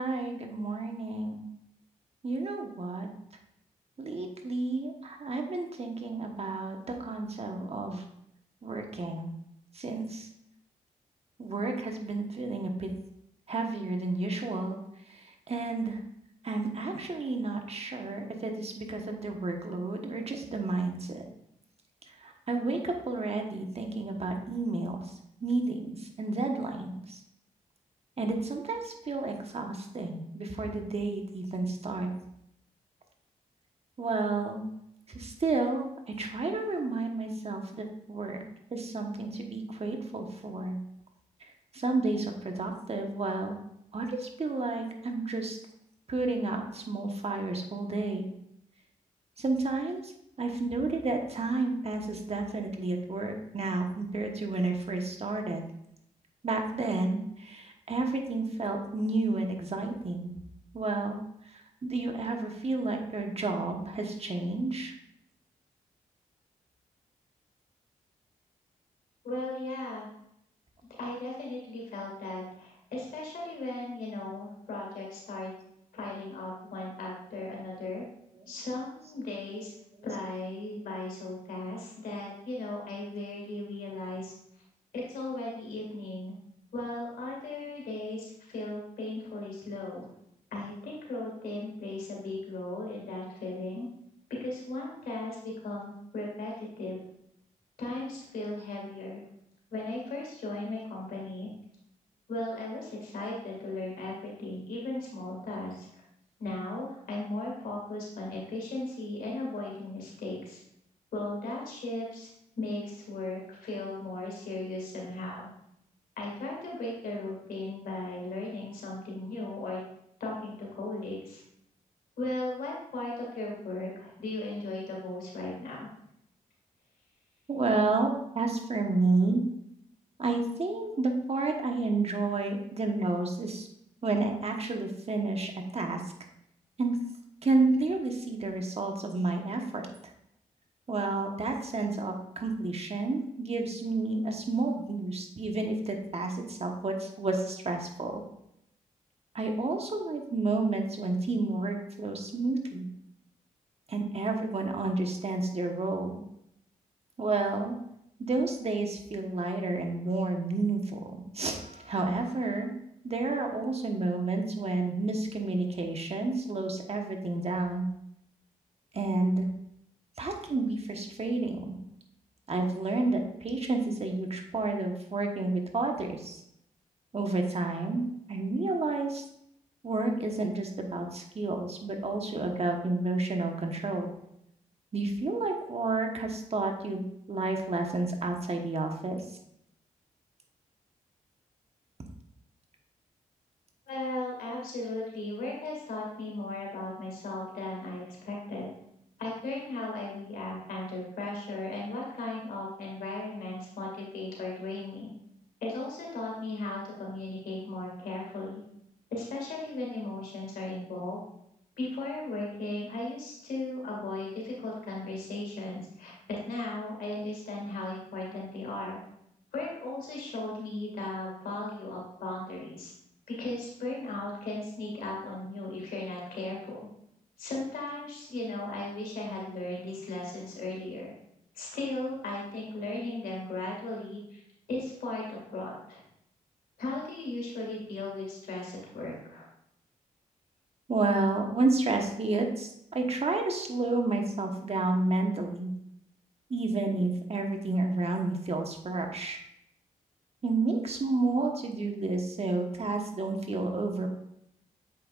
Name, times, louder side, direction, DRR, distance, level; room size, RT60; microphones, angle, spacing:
voice 1, 0.0-1.4 2.2-3.1 4.0-8.0 8.6-9.3 9.7-10.3 11.4-12.9 13.5-14.8 15.1-16.0 16.4-21.3 22.2-25.1 25.4-27.2 28.2-32.1 34.0-34.7 35.1-35.9 36.2-38.4 38.7-40.8 41.7-43.6 43.9-45.6 46.1-48.3 49.4-50.1 50.4-55.6 56.4-60.4 60.7-61.2 61.5-64.9 78.4-78.5 79.2-79.3 80.0-80.2 127.5-129.4 130.2-133.7 134.0-136.0 136.8-137.1 137.4-139.9 140.9-148.2 149.3-152.9 153.9-156.2 157.2-157.8 158.2-162.7 163.0-167.9 168.9-169.5 170.2-171.8 172.5-176.4 177.1-179.2 179.8-184.1 184.9-189.2 240.9-245.7 246.5-249.4 250.4-254.1, right 3 dB, 45° right, 3 dB, 1.1 m, -31 dB
voice 2, 69.2-70.1 71.0-75.5 75.9-78.1 78.5-79.7 80.0-84.3 84.9-86.3 86.7-90.1 90.5-93.9 94.4-97.0 97.8-99.2 99.7-101.5 102.3-106.0 106.4-110.6 111.1-112.3 112.6-115.5 116.2-119.8 120.2-121.4 122.2-125.9 193.9-198.7 199.2-205.1 205.6-208.6 209.1-211.2 211.8-219.0 219.5-222.9 223.3-226.9 227.4-231.1 231.5-234.4 234.7-236.0 236.8-239.5, left 2 dB, 85° left, -2 dB, 2.1 m, -37 dB
7.5 x 5.3 x 2.4 m, 0.76 s
cardioid pair, 55°, 14 cm